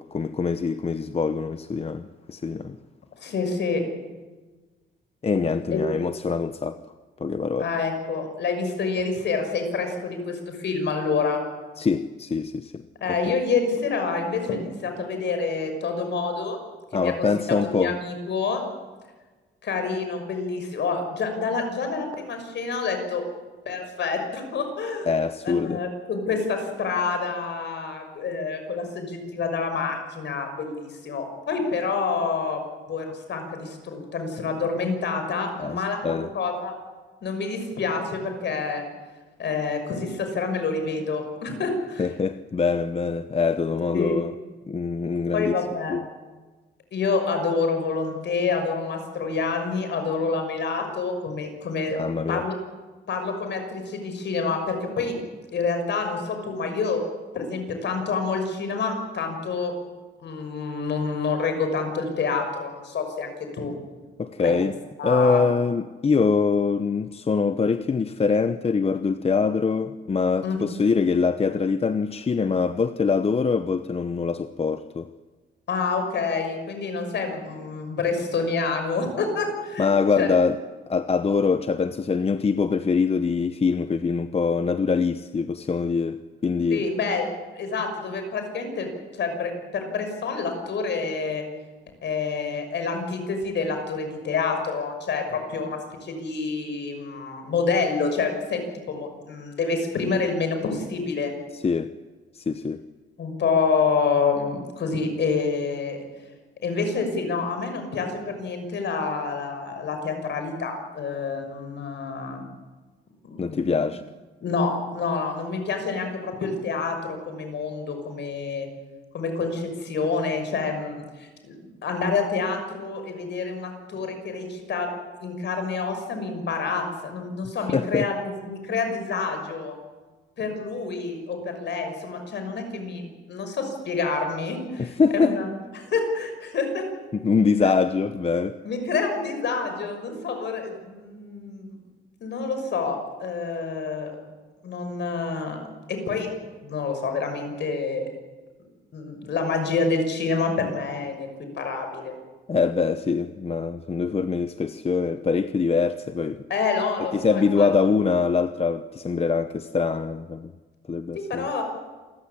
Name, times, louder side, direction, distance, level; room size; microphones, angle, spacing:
voice 1, 0.0-2.8 5.2-6.8 7.2-7.7 11.8-12.8 13.3-13.4 16.9-18.0 25.1-25.8 35.6-36.3 42.0-44.3 44.7-45.6 45.9-46.0 51.9-52.4 64.2-64.8 65.0-75.1 79.8-80.6 80.9-86.9 101.5-101.9 102.3-102.8 113.4-114.0 127.7-128.1 134.8-135.4 137.1-138.6 152.5-156.4 157.1-160.5 160.9-161.5, left 5 dB, 30° left, 0.9 m, -24 dB
voice 2, 3.2-3.8 5.7-5.8 7.6-11.4 13.0-16.6 16.9-17.3 17.6-18.6 19.6-23.2 23.6-25.1 25.4-32.6 32.9-36.7 37.2-38.8 39.4-42.1 43.9-44.1 45.3-46.0 46.9-52.0 52.3-52.5 53.1-55.2 55.5-57.1 57.3-59.7 60.2-63.7 64.4-64.7 65.0-65.4 70.4-70.6 75.7-79.9 80.2-80.4 86.7-87.2 87.6-91.4 92.0-98.6 98.9-101.3 103.2-106.0 106.6-112.5 113.2-113.9 114.4-118.7 119.1-124.9 125.2-129.7 130.4-135.5 135.7-136.9 138.6-141.7 142.2-144.2 144.6-146.3 146.6-148.1 148.9-151.3 151.5-152.1 156.5-157.7 161.1-161.6, left 4 dB, 60° left, 6.3 m, -27 dB
27.5 x 15.0 x 9.9 m
cardioid pair, 90°, 20 cm